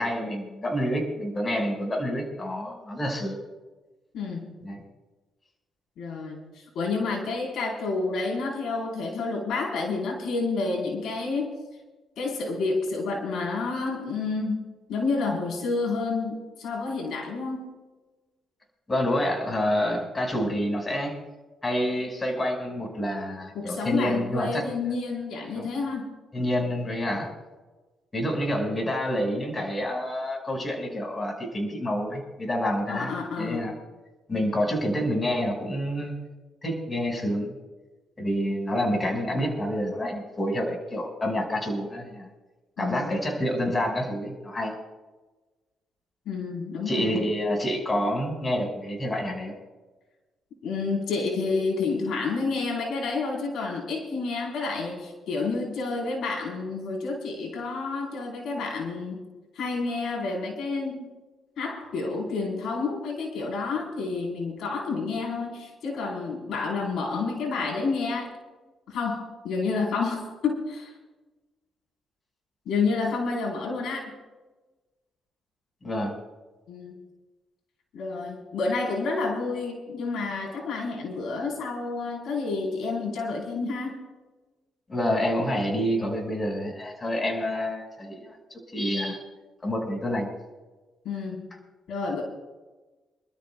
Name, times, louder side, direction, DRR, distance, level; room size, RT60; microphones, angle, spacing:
voice 1, 0.0-3.4 4.6-4.8 18.9-21.1 21.6-24.7 25.5-25.6 26.3-27.3 28.1-33.7 34.3-36.2 36.6-37.6 38.2-42.3 42.8-44.8 46.9-49.5 75.8-76.1 84.9-89.2 89.6-90.3, equal, 25° left, 1 dB, 5.1 m, -28 dB
voice 2, 4.1-4.5 6.0-11.5 12.2-14.6 14.9-17.7 23.5-26.1 32.9-33.7 42.8-43.1 46.3-47.2 50.6-59.2 59.5-61.1 61.6-68.3 68.9-70.9 72.7-74.1 76.7-77.0 77.9-84.0 91.0-91.5 91.9-92.2, left 4 dB, 75° left, -1 dB, 4.0 m, -29 dB
28.0 x 13.0 x 2.3 m, 1.2 s
cardioid pair, 90°, 0 cm